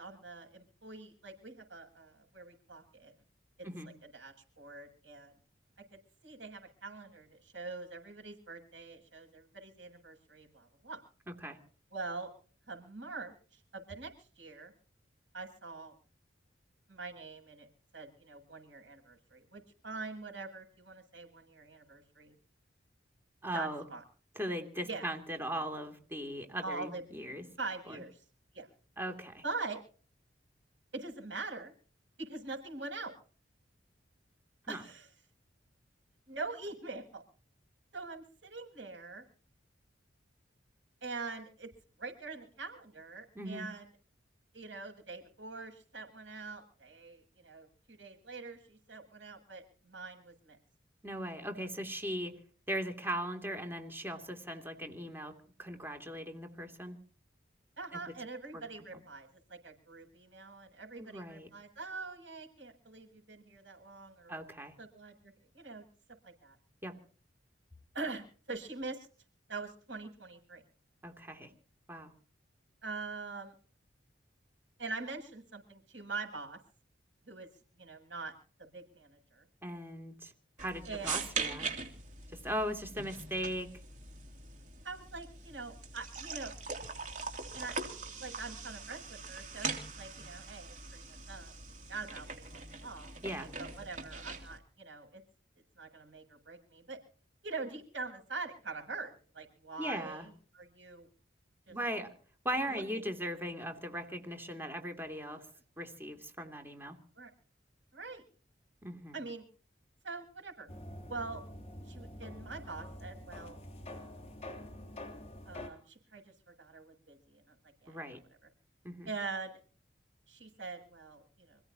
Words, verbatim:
on the employee like, we have a, uh where we clock in. It's like Mhm. a dashboard, and I could see they have a calendar, and it shows everybody's birthday, it shows everybody's anniversary, blah, blah, blah. Okay. Well, come March of the next year, I saw my name, and it said, you know, one-year anniversary, which fine, whatever, if you wanna say one-year anniversary, that's Oh, fine. so they Yeah, discounted all of the other all the years five for years, yeah. Okay. But it doesn't matter because nothing went out. Huh. No email. So I'm sitting there and it's right there in the calendar, Mhm. and, you know, the day before she sent one out, day you know, two days later she sent one out, but mine was missed. No way. Okay, so she there's a calendar, and then she also sends, like, an email congratulating the person? If Uh-huh, it's and work everybody from home. replies. It's like a group email, and everybody Right. replies, "Oh, yeah, I can't believe you've been here that long," or Okay. "So glad you're here," you know, stuff like Yep. that. So she missed that was twenty twenty-three. Okay. Wow. Um, and I mentioned something to my boss, who is, you know, not the big manager, And how did your and boss react? Just, "Oh, it's just a mistake." I was like, you know, I you know, and I like, I'm kinda friends with her, so it's like, you know, "Hey, it's pretty messed up. Forgot about me, blah, blah, blah, Yeah. but whatever, I'm not you know, it's it's not gonna make or break me," but, you know, deep down inside, it kinda hurts, like, why Yeah. are you just Why why aren't you looking deserving of the recognition that everybody else receives from that email? right, right. I Mhm. mean, so whatever. Well, she w and my boss said, "Well, um, she probably just forgot or was busy," and I was like, "Yeah, yeah, Right. whatever." Mhm. And she said, "Well, you know,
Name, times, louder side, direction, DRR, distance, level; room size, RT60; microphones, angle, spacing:
voice 1, 0.0-3.1 3.8-5.3 5.9-11.0 11.9-12.3 12.7-14.7 15.3-15.9 16.9-17.7 17.9-22.3 23.5-24.0 24.9-25.1 26.6-27.0 27.6-28.2 28.5-28.7 29.4-29.8 30.9-31.7 32.2-33.1 34.7-35.1 36.3-37.2 37.9-39.2 41.0-41.7 42.0-43.9 44.5-50.6 57.8-64.4 64.8-65.8 66.2-66.6 67.9-69.1 69.5-70.6 72.8-73.5 74.8-76.6 77.3-77.5 77.8-78.3 78.6-79.4 80.9-81.2 84.8-86.5 87.5-87.8 88.2-91.5 91.9-95.2 95.8-97.0 97.4-101.1 101.7-101.8 102.7-102.8 105.3-105.4 107.2-107.3 107.9-108.2 109.1-109.4 110.0-110.7 111.1-111.4 111.9-114.0 115.5-116.2 116.6-117.6 117.8-118.0 119.1-119.6 120.3-121.6, right 3 dB, 80° right, 4 dB, 7.7 m, -44 dB
voice 2, 11.3-11.6 23.4-23.9 24.3-27.4 27.9-28.0 29.0-29.4 34.7-34.8 43.3-43.7 51.0-52.4 52.7-57.0 57.9-58.0 58.5-58.6 58.9-59.0 61.0-61.5 64.3-64.7 66.8-67.0 71.0-71.5 71.9-72.1 79.6-80.3 80.6-81.7 82.3-83.7 93.2-93.5 99.8-100.3 101.7-102.1 102.4-105.4 105.8-107.0 108.8-109.2 117.9-118.2 118.8-119.1, equal, 10° right, 4 dB, 3.0 m, -39 dB
sound 1, 80.6-94.6, right 4 dB, 45° right, 3.0 m, -42 dB
sound 2, 110.7-115.7, left 1 dB, 35° left, 3.2 m, -46 dB
27.5 x 17.0 x 2.9 m, 0.43 s
head